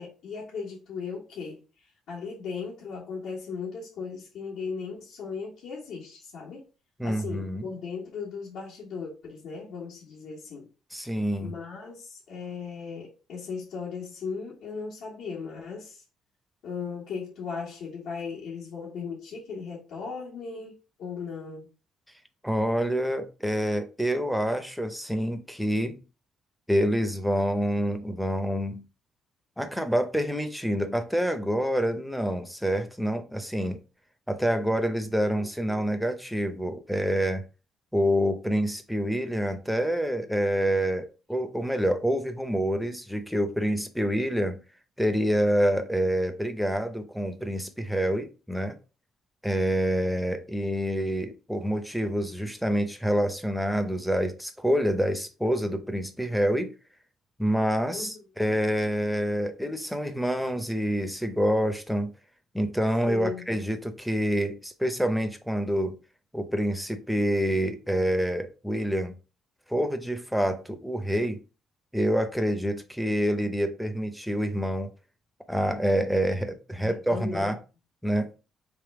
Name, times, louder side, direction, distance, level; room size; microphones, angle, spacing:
voice 1, 0.0-1.6 2.1-6.6 7.0-10.7 11.4-16.0 16.6-21.7 35.1-35.9 57.9-58.1 63.1-63.4 76.8-77.5, left 5 dB, 75° left, 1.6 m, -37 dB
voice 2, 7.0-7.7 10.9-11.6 22.4-26.0 26.7-28.8 29.6-33.8 34.3-37.4 37.9-44.6 45.0-48.8 49.4-56.7 57.4-62.1 62.5-65.9 66.3-69.1 69.7-71.4 71.9-74.9 75.5-77.6 78.0-78.3, equal, ahead, 0.6 m, -27 dB
3.6 x 3.2 x 4.6 m
cardioid pair, 150°, 0 cm